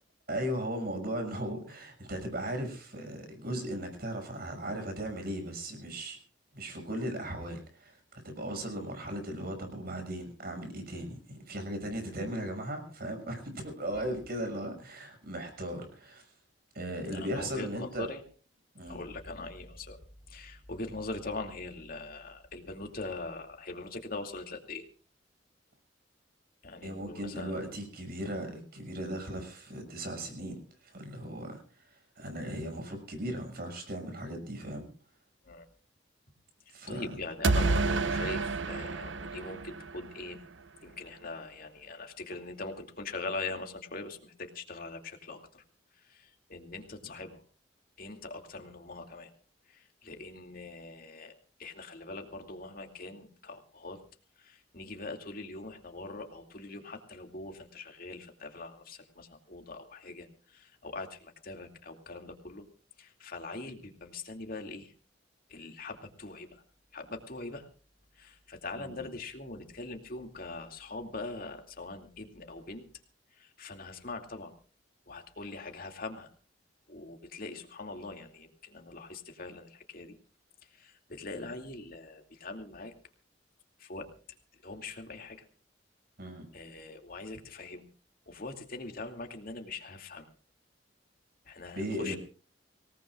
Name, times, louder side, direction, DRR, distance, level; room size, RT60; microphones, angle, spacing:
voice 1, 0.3-6.2 6.5-16.3 16.7-18.1 18.7-19.0 26.8-34.9 36.7-37.2 68.8-69.1 86.2-86.5 91.7-92.2, right 1 dB, 55° right, 5 dB, 6.5 m, -37 dB
voice 2, 17.0-18.2 18.9-20.0 20.3-24.8 26.6-27.6 35.4-35.7 36.7-40.4 40.8-45.6 46.0-47.4 48.0-49.3 49.7-51.3 51.6-54.0 54.4-62.6 63.0-64.9 65.5-66.6 66.9-67.7 68.1-72.8 73.4-74.5 75.1-76.3 76.9-80.1 80.6-82.9 83.8-84.1 84.6-85.4 86.5-87.8 88.3-90.3 91.5-92.2, left 3 dB, 50° left, 4 dB, 2.5 m, -42 dB
sound 1, 37.4-40.3, right 3 dB, 85° right, 0.9 m, -29 dB
25.5 x 18.5 x 2.4 m, 0.38 s
head